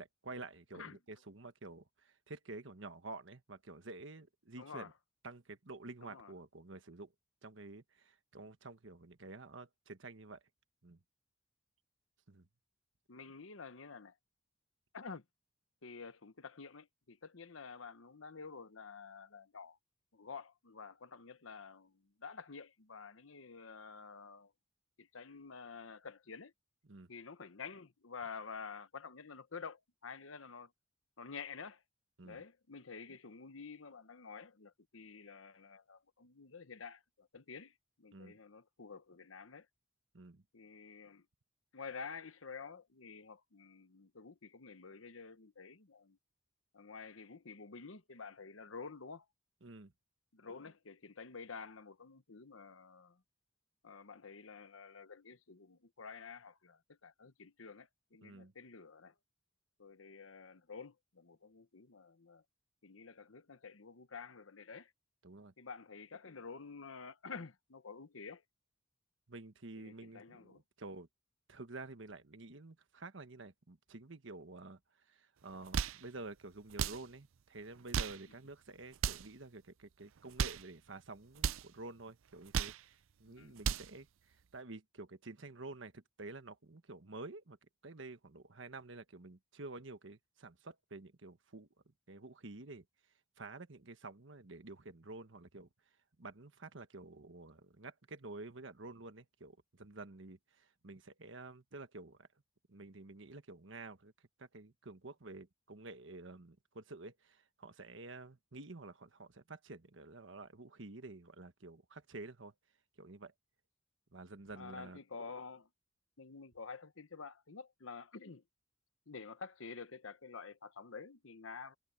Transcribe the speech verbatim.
lại quay lại kiểu những cái súng mà kiểu thiết kế kiểu nhỏ gọn ấy và kiểu dễ di Đúng chuyển, rồi, tăng cái độ linh đúng hoạt rồi. của của người sử dụng trong cái trong, trong kiểu những cái ờ, chiến tranh như vậy. Ừ. Mình nghĩ là như là này. Thì uh, súng cái đặc nhiệm ấy thì tất nhiên là bạn cũng đã nêu rồi là là nhỏ, gọn và quan trọng nhất là đã đặc nhiệm và những cái uh, chiến tranh mà cận chiến ấy Ừ. thì nó phải nhanh và và quan trọng nhất là nó cơ động, hai nữa là nó nó nhẹ nữa. Ừ. Đấy, mình thấy cái súng Uzi mà bạn đang nói là cực kỳ là là, là một công cụ rất là hiện đại và tân tiến, mình Ừ. thấy là nó phù hợp với Việt Nam đấy. Ừ. Thì ngoài ra Israel ấy, thì học ừm, cái vũ khí công nghệ mới bây giờ mình thấy là, là ngoài cái vũ khí bộ binh ấy, thì bạn thấy là drone đúng không? Ừ. Drone ấy, kiểu chiến tranh bay đàn là một trong những thứ mà ờ, bạn thấy là, là là gần như sử dụng Ukraine hoặc là tất cả các chiến trường ấy, thì như là Ừ. tên lửa này, rồi thì uh, drone là một trong những thứ mà mà hình như là các nước đang chạy đua vũ trang về vấn đề đấy. Đúng rồi. Thì bạn thấy các cái drone ờ, nó có ưu thế không? Mình thì Để chiến mình tranh trong drone. kiểu thực ra thì mình lại nghĩ khác là như này, chính vì kiểu ờ, ờ, bây giờ kiểu dùng nhiều drone ấy, thế nên bây giờ thì các nước sẽ kiểu nghĩ ra cái cái cái, cái công nghệ để phá sóng của drone thôi, kiểu như thế. Nghĩ Ừ. mình sẽ tại vì kiểu cái chiến tranh drone này thực tế là nó cũng kiểu mới mà cái- cách đây khoảng độ hai năm, nên là kiểu mình chưa có nhiều cái sản xuất về những kiểu phụ cái vũ khí để phá được những cái sóng này để điều khiển drone, hoặc là kiểu bắn phát là kiểu ngắt kết nối với cả drone luôn ấy. Kiểu dần dần thì mình sẽ um, tức là kiểu à, mình thì mình nghĩ là kiểu Nga và các, các cái cường quốc về công nghệ um, quân sự ấy, họ sẽ uh, nghĩ hoặc là họ, họ sẽ phát triển những cái loại vũ khí để gọi là kiểu khắc chế được thôi, kiểu như vậy. Và dần dần À, là thì có mình mình có hai thông tin cho bạn. Thứ nhất là để mà khắc chế được cái các cái loại phá sóng đấy thì Nga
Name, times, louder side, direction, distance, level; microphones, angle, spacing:
voice 1, 0.0-4.9 5.2-7.1 7.4-10.4 10.8-11.0 12.3-12.5 26.8-27.1 32.2-32.4 38.1-38.4 40.1-40.4 49.6-49.9 58.2-58.5 65.2-65.5 69.3-71.1 71.5-74.8 75.1-87.6 87.8-92.8 93.4-95.7 96.2-102.3 102.7-104.1 104.4-112.5 113.0-113.3 114.1-115.0, right 2 dB, 70° right, 1.3 m, -50 dB
voice 2, 4.6-4.9 6.0-6.3 13.1-14.1 14.9-15.2 15.8-19.8 20.1-24.5 25.0-26.5 27.1-30.7 31.2-31.8 32.2-37.7 38.0-39.7 40.5-41.2 41.7-46.2 46.7-49.2 50.3-53.2 53.8-59.1 59.8-62.4 62.8-64.9 65.6-68.4 69.8-70.6 83.4-83.6 114.6-115.7 116.2-118.4 119.1-121.7, left 5 dB, 90° left, 1.1 m, -50 dB
sound 1, 75.5-76.0 76.7-77.0 77.7-78.2 78.9-79.3 80.2-80.7 81.4-81.7 82.3-82.8 83.4-83.9, right 7 dB, 85° right, 0.5 m, -36 dB
head